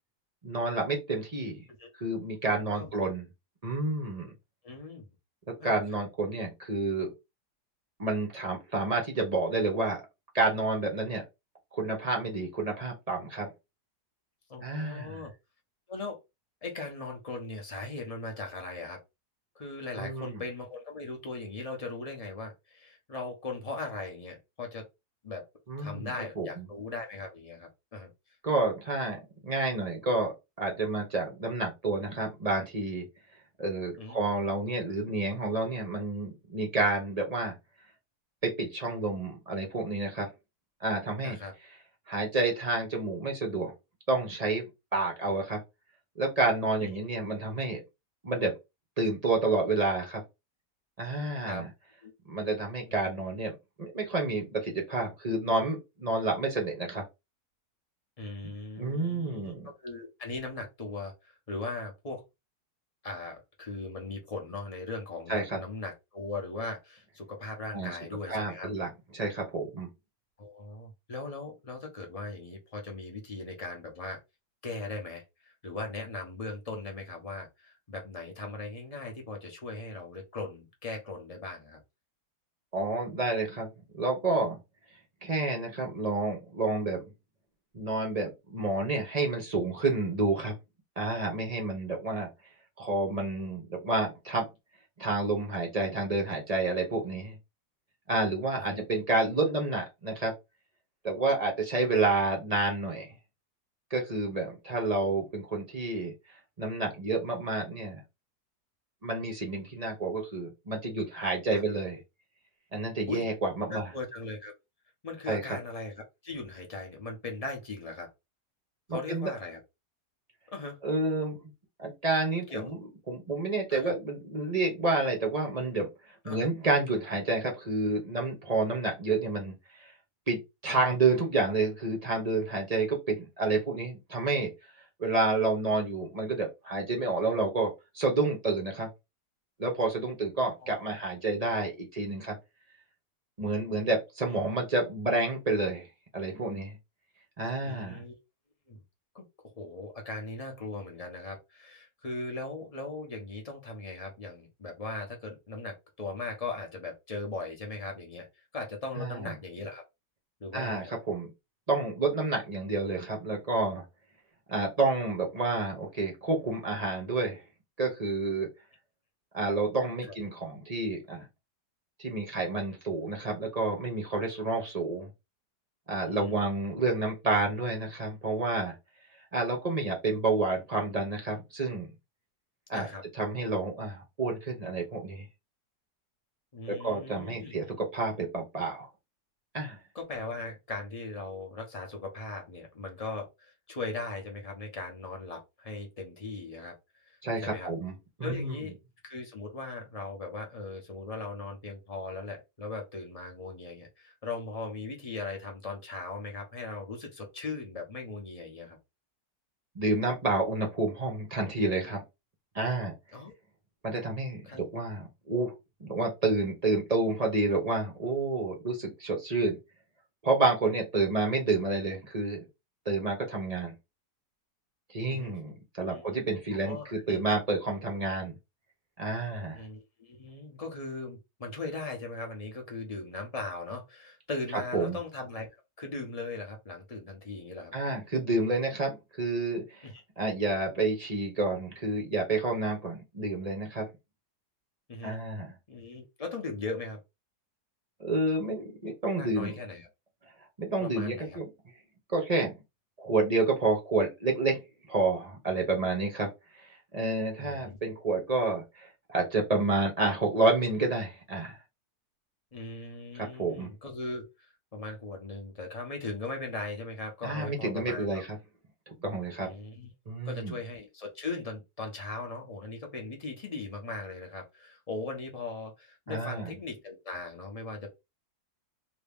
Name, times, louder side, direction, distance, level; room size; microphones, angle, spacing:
voice 1, 0.4-1.6 2.0-3.2 3.6-4.3 5.5-7.1 8.0-10.0 10.3-11.2 11.7-13.5 14.6-15.2 20.0-20.4 25.7-26.1 26.4-26.7 28.4-30.3 30.6-33.0 33.6-37.5 38.4-40.3 40.8-41.4 42.1-43.7 44.1-44.7 44.9-45.6 46.2-47.8 48.2-48.5 49.0-50.2 51.0-51.7 52.2-57.0 58.8-59.7 65.3-65.6 67.7-67.9 68.3-69.9 82.7-84.6 85.2-87.0 87.7-90.5 91.0-92.3 92.8-94.4 95.0-97.4 98.1-100.3 101.0-103.1 103.9-106.1 106.6-108.0 109.0-112.0 112.7-113.9 115.3-115.4 118.9-119.3 120.8-121.4 121.8-122.8 123.1-125.9 126.2-129.5 130.3-134.5 135.0-138.9 139.6-142.4 143.4-145.9 146.1-146.8 147.4-148.0 159.0-159.3 160.5-161.3 161.7-163.8 164.5-167.4 167.8-168.5 169.3-171.2 172.0-175.1 175.9-178.7 179.3-181.9 182.7-182.9 183.2-185.3 186.7-188.9 189.5-189.8 197.2-198.6 209.7-212.0 212.5-212.9 213.8-214.4 214.7-215.5 215.8-219.6 220.2-222.4 222.8-223.7 224.9-228.3 229.0-229.6 234.7-235.0 237.7-239.9 240.2-243.8 245.0-245.5 248.0-249.5 250.6-251.4 252.1-252.5 253.0-254.6 254.9-256.3 256.6-261.6 263.1-263.7 267.2-268.4 268.9-269.5 270.1-270.6 276.1-276.6, right 3 dB, 30° right, 0.7 m, -29 dB
voice 2, 4.6-5.1 5.6-5.8 14.5-15.3 15.9-16.2 16.6-19.0 19.5-24.9 25.2-25.5 25.8-28.1 34.0-34.2 41.2-41.5 46.8-46.9 51.4-51.6 52.0-52.1 52.9-53.1 58.2-59.5 59.8-62.2 63.0-68.7 70.4-74.2 74.6-81.8 98.5-98.8 111.5-111.6 113.1-113.3 113.7-114.5 115.0-115.9 116.2-118.1 118.9-119.6 120.5-120.8 122.5-122.7 123.7-123.9 126.2-126.5 130.7-130.9 140.6-140.9 144.3-144.4 147.6-148.1 148.7-148.8 149.1-149.2 149.6-158.3 158.5-159.8 160.4-160.9 170.1-170.2 176.1-176.4 182.7-183.0 186.5-187.6 189.9-196.7 197.0-197.7 198.2-198.8 199.0-208.8 213.1-213.3 214.5-214.6 225.1-225.4 225.9-226.1 226.6-227.2 229.5-235.5 235.8-237.7 239.8-240.0 244.9-245.2 245.7-247.0 249.2-249.9 250.8-251.4 257.4-257.8 262.5-268.2 269.4-269.9 270.2-277.9, left 3 dB, 30° left, 0.7 m, -39 dB
3.0 x 2.8 x 3.5 m
omnidirectional pair, 1.8 m